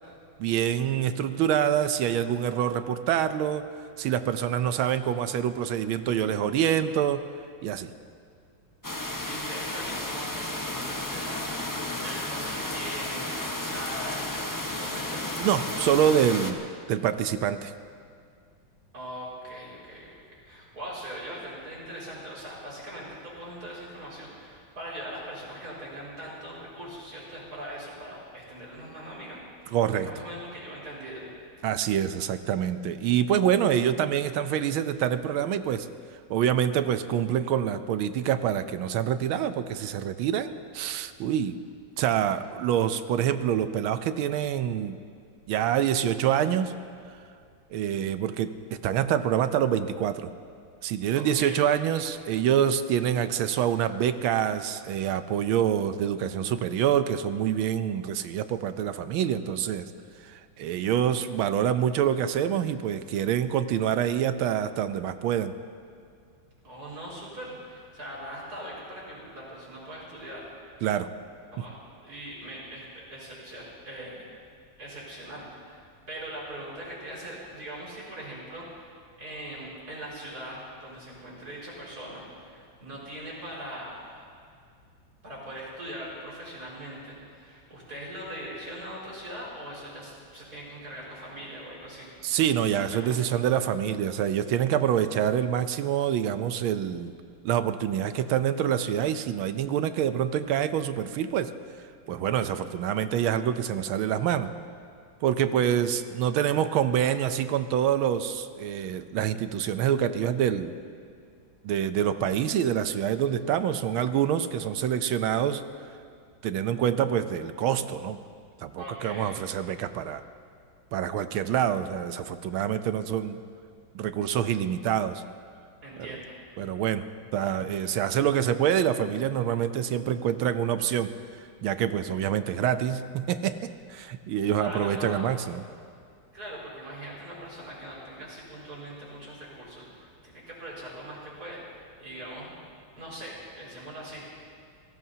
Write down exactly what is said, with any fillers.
bien estructurada. Si hay algún error, reportarlo. Si las personas no saben cómo hacer un procedimiento, yo les oriento y así. No, solo del, del participante. Ok, ok, ok. Wow, soy yo, bastante interesante. O sea, básicamente tú pones toda esa información para ayudar a las personas que no tengan tantos recursos, ¿cierto? Es para eso, para extenderles una mano amiga. Correcto. Esto es lo que yo he entendido. Así es, exactamente. Y pues bueno, ellos también están felices de estar en el programa y pues obviamente pues cumplen con las políticas para que no sean retirados, porque si se retiran, uy, o sea, los, por ejemplo, los pelados que tienen ya dieciocho años, eh, porque están hasta el programa hasta los veinticuatro. Si tienen dieciocho años, ellos tienen acceso a unas becas, eh, apoyo de educación superior, que son muy bien recibidas por parte de la familia. Entonces, ellos valoran mucho lo que hacemos y pues quieren continuar ahí hasta, hasta donde más puedan. Oh, no, súper. O sea, nada está bien para que la persona pueda estudiar. Claro. Oh, y me, es, excepcional, eh, excepcional. Pero la pregunta que te voy a hacer, digamos si por ejemplo en, en la ciudad donde se encuentre dicha persona no tiene para, para poder estudiar profesionalmente, ¿ustedes lo redireccionan a otra ciudad o eso ya se, se tiene que encargar la familia o algo así? Sí, no, ya eso es decisión de la familia. O sea, ellos tienen que aprovechar el máximo, digamos, el, las oportunidades que están dentro de la ciudad y si no hay ninguna que de pronto encaje con su perfil, pues, pues bueno, desafortunadamente ya es algo que se nos sale de las manos. Porque pues no tenemos convenio así con todas eh, las instituciones educativas del, de, de los países y de las ciudades donde estamos. Son algunos que son seleccionados teniendo en cuenta pues del costo, ¿no? Tampoco es que vamos a ofrecer becas para, para cualquier lado. O sea, desafortunadamente no son recursos ilimitados. Pero, Entiendo. pero bueno, ta- eh, se hace lo que se puede y las familias normalmente siempre encuentran una opción, ya que pues obviamente es gratis y ellos aprovechan al máximo. Claro, porque imagínate una persona que no tenga así puntualmente muchos recursos, tiene que aprovechar lo más que puede. Y digamos, no sé, pensémoslo así.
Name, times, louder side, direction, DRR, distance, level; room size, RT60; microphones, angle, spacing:
voice 1, 0.4-3.7 4.0-7.2 7.6-7.9 15.4-16.6 16.9-17.7 29.7-30.1 31.6-35.9 36.3-41.6 42.0-45.0 45.5-46.7 47.7-48.5 48.8-50.3 50.8-59.9 60.2-65.5 70.8-71.1 92.2-97.1 97.4-101.5 102.1-104.5 105.2-110.7 111.6-115.6 116.4-118.2 118.6-120.2 120.9-123.4 123.9-125.2 126.0-126.1 126.6-127.0 127.3-131.1 131.6-135.6, right 9 dB, 80° right, 11 dB, 1.5 m, -26 dB
sound 1, 8.8-16.5, left 1 dB, 20° left, 0.5 m, -33 dB
voice 2, 9.0-15.5 18.9-20.1 20.4-31.3 51.2-51.6 66.6-70.5 71.5-71.8 72.0-74.3 74.8-84.2 85.2-92.1 92.9-93.2 118.8-119.3 125.8-126.4 134.6-135.2 136.3-142.5 143.0-144.2, right 1 dB, 45° right, -5 dB, 5.6 m, -41 dB
28.0 x 18.0 x 2.8 m, 2.2 s
omnidirectional pair, 2.2 m